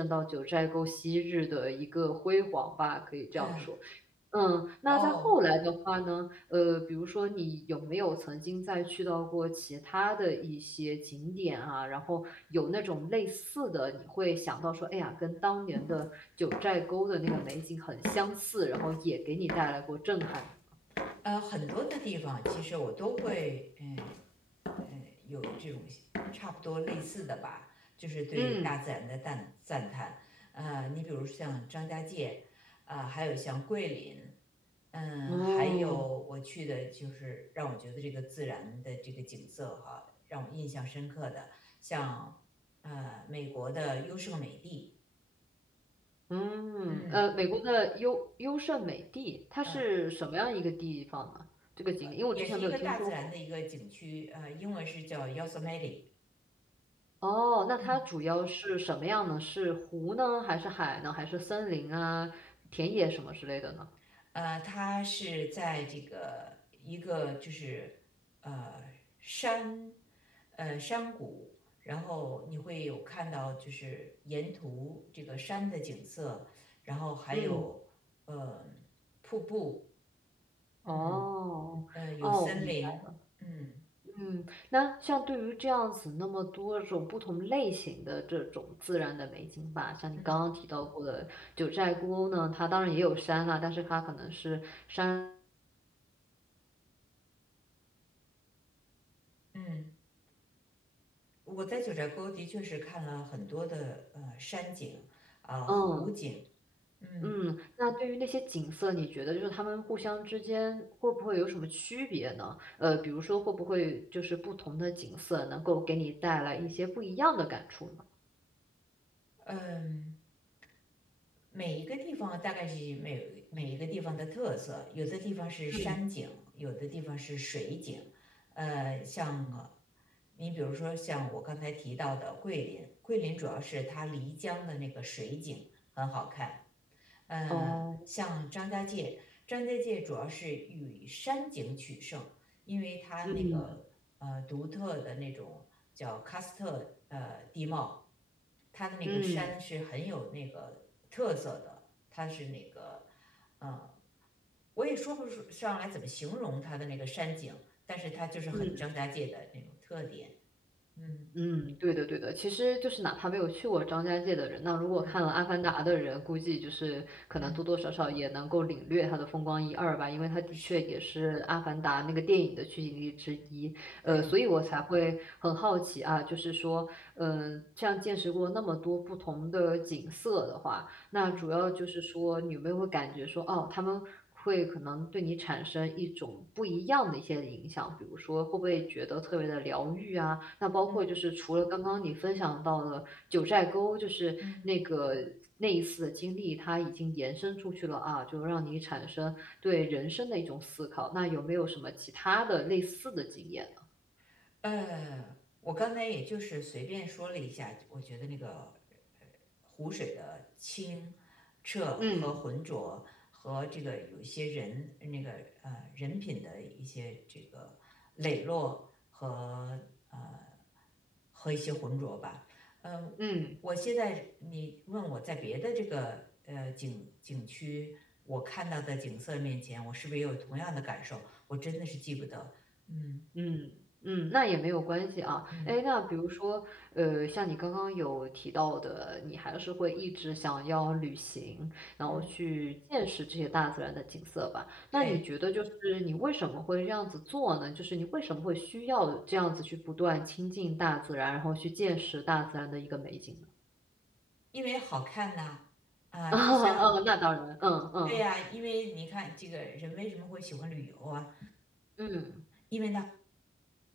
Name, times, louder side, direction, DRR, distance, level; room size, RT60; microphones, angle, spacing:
voice 1, 0.0-4.0 4.3-20.5 28.3-28.7 35.3-36.0 46.3-51.3 51.8-53.1 57.2-63.9 77.3-77.7 80.8-83.0 84.0-95.3 105.7-106.1 107.2-118.0 125.7-125.9 137.5-138.0 143.2-143.8 149.0-149.5 158.5-158.9 161.3-195.3 195.6-203.7 212.0-212.3 223.2-223.6 233.3-253.4 256.3-258.2 262.0-262.4, right 1 dB, 10° right, 1 dB, 2.5 m, -33 dB
voice 2, 3.3-3.7 4.9-5.3 21.2-24.1 24.9-26.0 26.3-34.3 34.9-40.0 40.3-42.3 42.8-44.8 46.8-47.2 49.6-49.8 52.3-56.0 57.8-58.0 64.1-66.5 66.8-67.9 68.4-69.9 70.6-71.4 71.8-77.8 78.3-78.8 79.2-79.8 80.9-81.3 81.9-83.1 83.4-83.8 90.2-90.4 99.5-99.9 101.5-106.4 107.0-107.4 119.5-120.2 121.5-129.7 130.4-135.6 136.0-136.6 137.0-137.8 138.1-142.3 142.7-143.8 144.2-145.6 146.0-147.9 148.7-150.8 151.1-151.7 152.1-153.3 153.6-153.9 154.8-157.6 157.9-160.3 161.0-161.3 165.0-165.1 167.4-167.6 170.5-170.7 174.0-174.2 181.2-181.5 190.9-191.1 194.4-194.7 204.3-204.4 204.6-205.3 205.6-208.7 209.8-218.8 219.1-219.8 220.1-220.6 221.3-223.2 223.6-226.2 226.5-232.5 232.9-233.2 235.5-235.8 242.0-242.3 244.9-245.2 254.5-255.6 256.1-256.8 258.1-261.5 262.7-263.0, equal, 10° left, -2 dB, 7.6 m, -39 dB
sound 1, 15.7-16.1 16.5-16.8 17.3-17.6 18.0-18.4 18.7-19.0 19.5-19.7 20.2-20.5 21.0-21.2 21.7-22.0 22.5-22.7 23.2-23.5 24.0-24.2 24.7-24.9 25.4-25.7 26.1-26.4 26.9-27.2, left 1 dB, 55° left, 5.5 m, -39 dB
23.5 x 11.0 x 5.1 m, 0.39 s
head